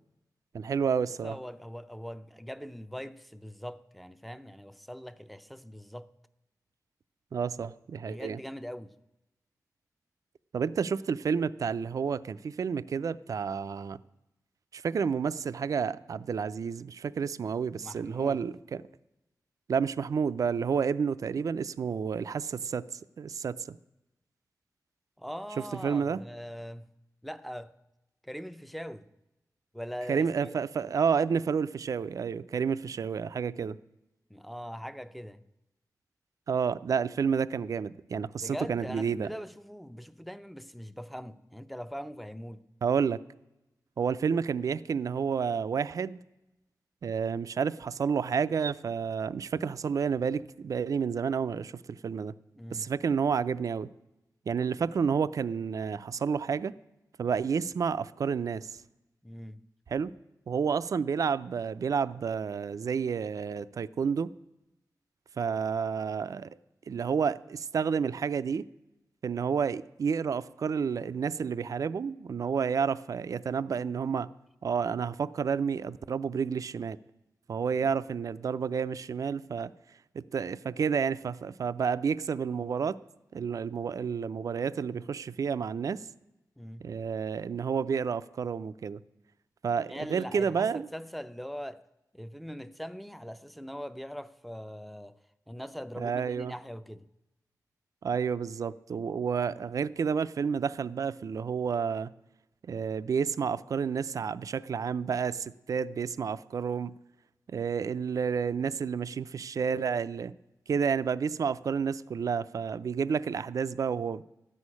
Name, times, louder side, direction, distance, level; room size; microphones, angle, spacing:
voice 1, 0.5-1.4 7.3-8.4 10.5-14.0 14.7-18.8 19.7-22.9 23.2-23.8 25.8-26.2 30.1-33.8 36.5-39.3 42.8-43.2 44.0-46.2 47.0-52.3 52.7-53.9 54.5-56.7 57.2-58.8 59.9-60.1 60.5-64.3 65.4-66.5 66.9-68.7 69.2-74.3 74.6-77.0 77.5-79.7 80.1-83.0 83.3-86.0 86.8-89.0 89.6-90.9 96.0-96.5 98.0-102.1 102.6-106.9 107.5-110.3 110.7-114.2, right 6 dB, 60° right, 0.4 m, -30 dB
voice 2, 1.2-6.1 8.0-8.9 17.8-18.4 25.2-26.9 27.2-27.7 28.2-29.1 29.7-30.6 34.3-35.4 38.3-42.6 52.6-52.9 59.2-59.6 77.8-77.9 86.6-86.9 89.9-91.9 92.1-95.2 95.5-97.1, equal, ahead, 0.5 m, -41 dB
13.5 x 6.3 x 9.7 m
wide cardioid pair, 120°, 7 cm